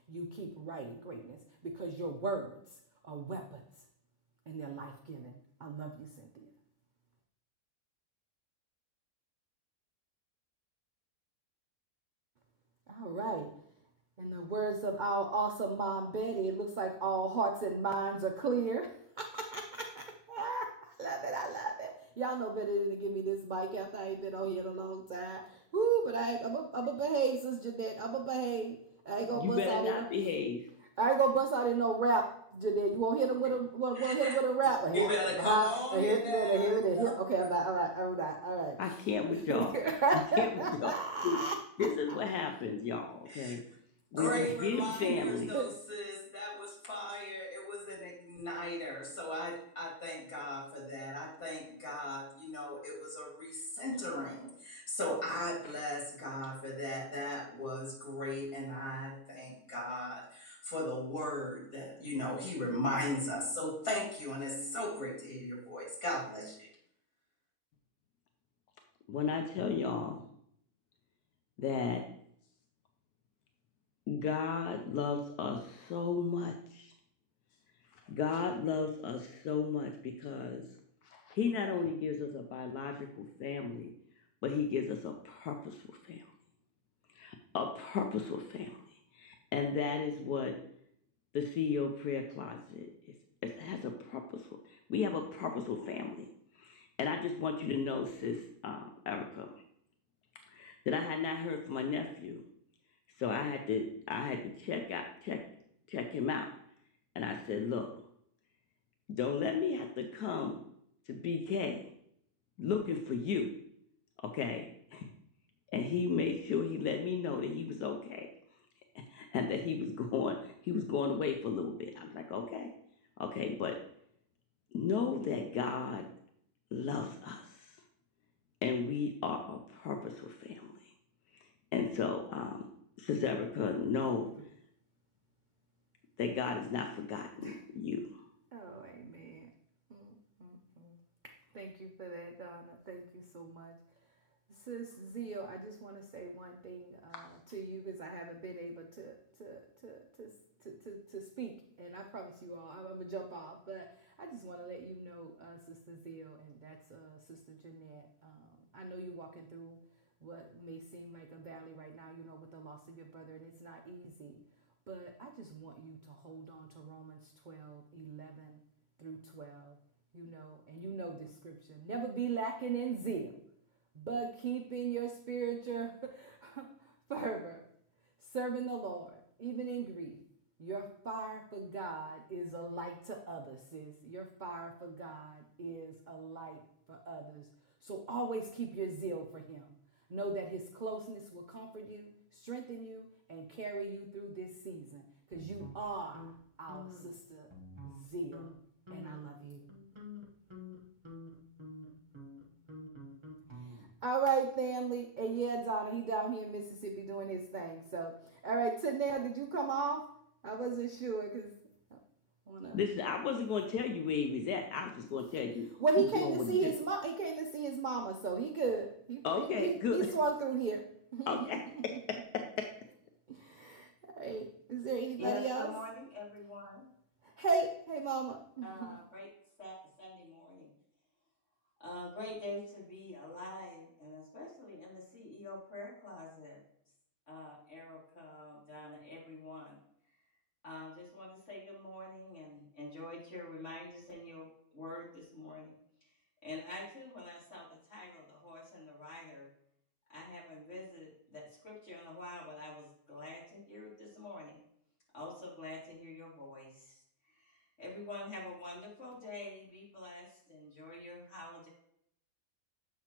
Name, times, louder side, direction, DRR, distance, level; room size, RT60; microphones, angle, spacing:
voice 1, 0.1-2.8 3.0-3.6 4.5-6.5 12.9-13.5 14.2-28.8 29.0-30.3 31.0-42.2 44.1-45.7 137.4-137.6 138.5-139.5 139.9-141.0 141.5-143.8 144.6-150.3 150.6-159.8 160.2-164.4 164.9-168.6 169.0-169.8 170.1-173.4 173.9-177.6 178.3-180.2 180.6-186.6 186.9-187.5 187.8-189.7 190.1-195.0 195.3-196.3 196.6-197.5 197.8-198.5 198.9-199.7 203.6-210.1 210.4-211.5 211.9-212.0 212.5-212.8 215.8-221.6 221.9-222.0 223.3-225.7 227.2-229.0, right 4 dB, 70° right, 3 dB, 0.4 m, -36 dB
voice 2, 29.3-30.6 38.8-39.7 40.4-40.5 40.8-40.9 41.2-41.4 41.8-43.6 44.1-45.6 69.1-70.2 71.6-72.0 74.1-76.9 78.1-80.6 81.0-83.9 84.4-86.2 87.2-88.8 89.1-90.5 91.3-92.9 93.4-96.3 96.6-99.5 100.5-102.4 103.2-105.4 105.9-106.5 107.1-107.9 109.1-110.6 111.1-111.8 112.6-113.5 114.3-114.6 114.9-115.1 115.7-118.3 118.9-122.7 123.2-123.7 124.7-126.1 126.7-127.7 128.6-130.9 131.7-132.7 133.0-134.3 136.2-138.0 147.1-147.3 212.7-215.6 216.2-216.7 219.2-220.0 221.3-221.6, left 6 dB, 85° left, 4 dB, 1.2 m, -35 dB
voice 3, 34.0-34.4 34.9-37.1 43.3-43.5 44.2-66.7, left 1 dB, 65° left, -3 dB, 3.0 m, -37 dB
sound 1, 195.3-196.4 196.7-197.1 197.5-198.1 198.3-198.5 198.9-199.3 199.7-204.0, left 2 dB, 20° right, 1.0 m, -49 dB
voice 4, 225.2-226.9 228.6-229.3 229.6-230.7 231.8-236.6 237.3-239.8 240.6-244.5 244.7-245.7 246.1-246.2 246.4-249.5 250.1-254.6 255.1-257.0 257.3-261.7, left 2 dB, 50° left, -6 dB, 3.0 m, -46 dB
7.6 x 5.8 x 2.9 m, 0.67 s
omnidirectional pair, 1.6 m